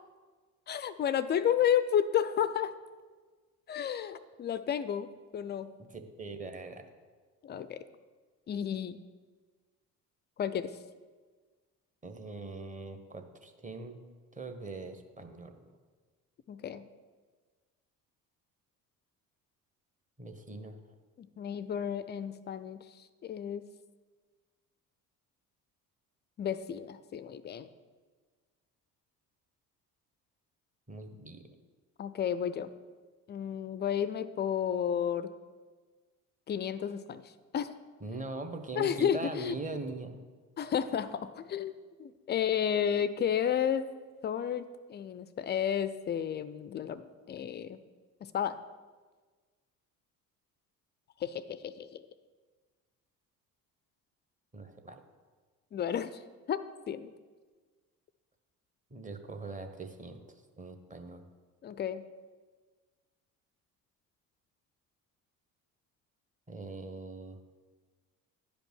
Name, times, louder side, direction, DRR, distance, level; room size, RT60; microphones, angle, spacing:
voice 1, 0.7-2.8 3.7-5.1 5.3-5.7 7.4-7.9 8.5-9.0 10.4-10.8 16.5-16.8 21.2-23.6 26.4-27.7 32.0-32.7 33.3-35.3 36.5-37.7 38.8-39.5 40.6-41.7 42.0-43.9 44.2-47.8 48.2-48.6 51.2-52.0 55.7-56.2 56.5-57.1 61.6-62.1, left 9 dB, 25° left, 14 dB, 0.4 m, -32 dB
voice 2, 5.9-6.8 12.0-14.0 14.3-15.7 20.2-20.8 30.9-31.5 38.0-40.2 54.5-55.0 58.9-60.2 60.6-61.3 66.5-67.4, right 3 dB, 15° right, 6 dB, 1.0 m, -41 dB
10.5 x 5.2 x 6.2 m, 1.4 s
figure-of-eight pair, 50°, 47 cm